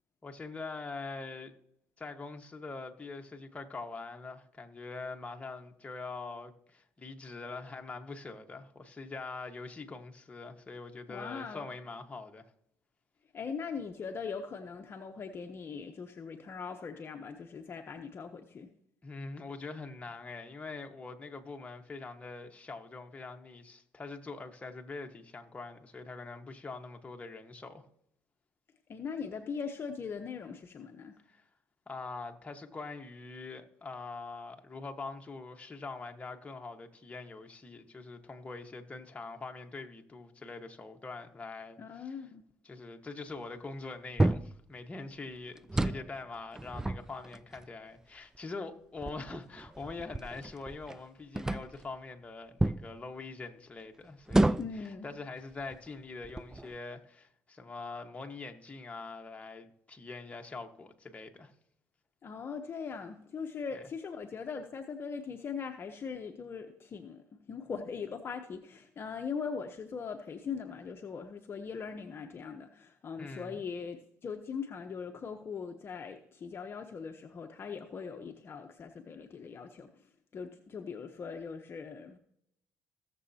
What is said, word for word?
我现在在公司的毕业设计快搞完了，感觉马上就要离职了，还蛮不舍的。我是一家游戏公司，所以我觉得哇哦，氛围蛮好的。哎，那你觉得有可能他们会给你就是 return offer 这样吧，就是再把你招回去？嗯，我觉得很难诶，因为我那个部门非常的小众，非常 niche，它是做 accessibility 相关的，所以它可能不需要那么多的人手。哎，那你的毕业设计的内容是什么呢？啊，它是关于啊如何帮助视障玩家更好的体验游戏，就是通过一些增强画面对比度之类的手段来，嗯，就是这就是我的工作内容，每天去写写代码，让那个画面看起来。其实我我们我们也很难说，因为我们毕竟没有这方面的那个 low vision 之类的，所以但是还是在尽力的用一些什么模拟眼镜啊来体验一下效果之类的。哦，这样，就是对。其实我觉得 accessibility 现在还是就是挺挺火的一个话题，嗯、因为我是做培训的嘛，就是我是做 e-learning 啊这样的，嗯，所嗯以就经常就是客户在提交要求的时候，他也会有一条 accessibility 的要求，就就比如说就是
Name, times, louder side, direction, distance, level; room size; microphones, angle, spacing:
voice 1, 0.2-1.5 2.0-12.5 19.0-27.9 31.3-31.4 31.9-42.3 42.6-61.5 63.7-63.8 73.2-73.6, left 3 dB, 20° left, 1.4 m, -43 dB
voice 2, 11.1-11.7 13.3-18.7 28.9-31.2 41.8-42.4 54.6-55.1 62.2-79.9 80.3-82.2, left 5 dB, 40° left, 0.9 m, -40 dB
sound 1, 44.2-44.6 45.6-46.1 46.6-47.6 48.3-48.4 49.0-51.0 51.3-51.8 52.6-52.9 54.3-54.9 55.6-55.8 56.2-56.8, right 1 dB, 10° right, 0.3 m, -30 dB
17.5 x 7.0 x 2.8 m
cardioid pair, 85°, 6 cm